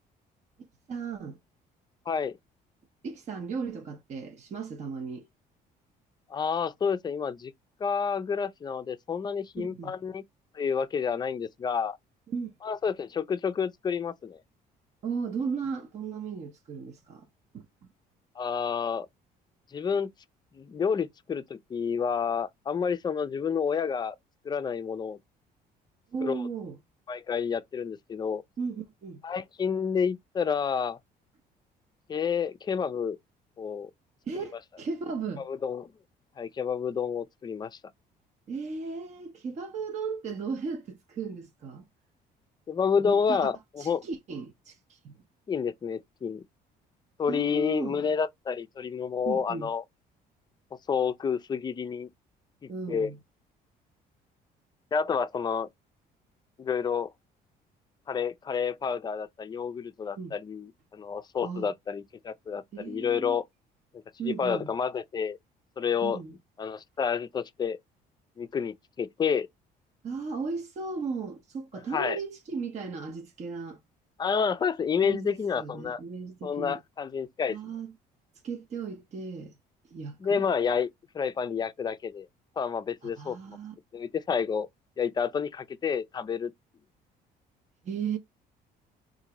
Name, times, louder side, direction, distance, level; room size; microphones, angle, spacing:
voice 1, 0.6-1.4 3.0-5.3 9.6-10.0 12.3-12.5 15.0-17.3 17.5-17.6 26.1-26.8 28.6-29.2 34.3-35.4 38.5-41.9 43.0-43.5 43.8-45.2 47.3-48.0 49.2-49.7 52.7-53.2 60.2-60.3 61.4-61.7 62.7-63.4 64.2-64.7 66.0-66.3 70.0-73.8 75.0-76.8 77.5-77.9 78.4-79.5 79.8-80.4 83.0-83.7 87.8-88.2, right 5 dB, 40° right, 0.7 m, -36 dB
voice 2, 2.1-2.4 6.3-7.5 7.8-10.2 10.5-12.0 12.6-14.4 18.4-19.1 19.7-20.1 20.5-24.2 24.4-25.2 26.2-26.5 27.1-28.4 29.2-31.0 32.1-33.2 33.6-33.9 35.5-35.9 36.4-37.8 42.7-44.0 45.5-46.4 47.2-49.8 50.9-52.1 52.6-53.1 54.9-55.7 56.6-57.1 58.1-63.5 64.2-65.4 65.8-66.2 66.6-67.8 68.4-69.5 71.9-72.2 74.2-76.0 76.4-77.6 80.2-80.9 81.1-82.3 82.6-83.4 83.9-84.7 85.0-86.5, left 6 dB, 25° left, 0.4 m, -29 dB
3.8 x 2.6 x 2.9 m
cardioid pair, 110°, 17 cm